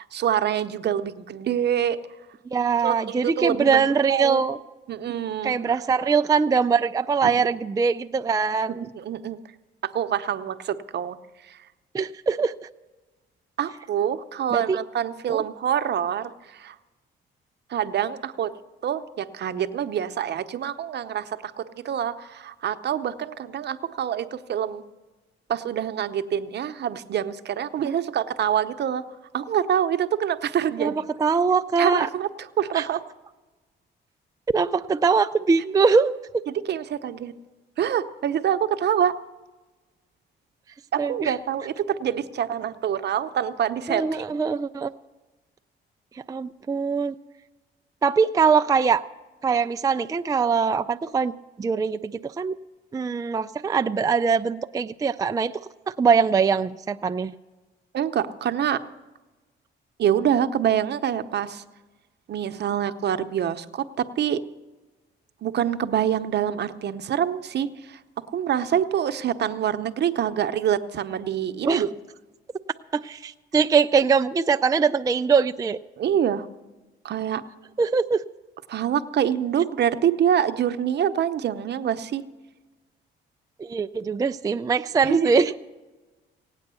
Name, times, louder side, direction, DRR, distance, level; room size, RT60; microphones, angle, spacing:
voice 1, 0.0-2.0 2.8-4.4 4.9-5.6 7.2-7.3 8.7-9.4 9.8-11.2 11.4-11.6 13.6-16.7 17.7-18.5 18.8-24.8 25.5-29.0 29.3-31.0 31.8-33.0 36.5-37.3 37.8-39.2 40.9-44.3 57.9-58.8 60.0-61.6 62.3-64.4 65.4-68.0 68.3-71.9 76.0-76.5 77.0-77.4 78.7-82.2 85.0-85.3, right 9 dB, 60° right, 10 dB, 0.8 m, -26 dB
voice 2, 2.5-4.6 5.4-8.9 11.9-12.6 14.5-14.8 15.3-15.4 27.8-28.0 30.8-32.1 32.7-32.9 34.5-36.2 41.0-41.3 43.9-44.9 46.3-47.2 48.0-49.0 49.4-51.3 51.6-52.5 52.9-55.5 56.0-57.3 71.7-71.8 72.9-75.8 77.8-78.2 83.6-85.5, right 5 dB, 20° right, 8 dB, 0.4 m, -22 dB
17.5 x 9.0 x 6.9 m, 1.2 s
cardioid pair, 90°, 20 cm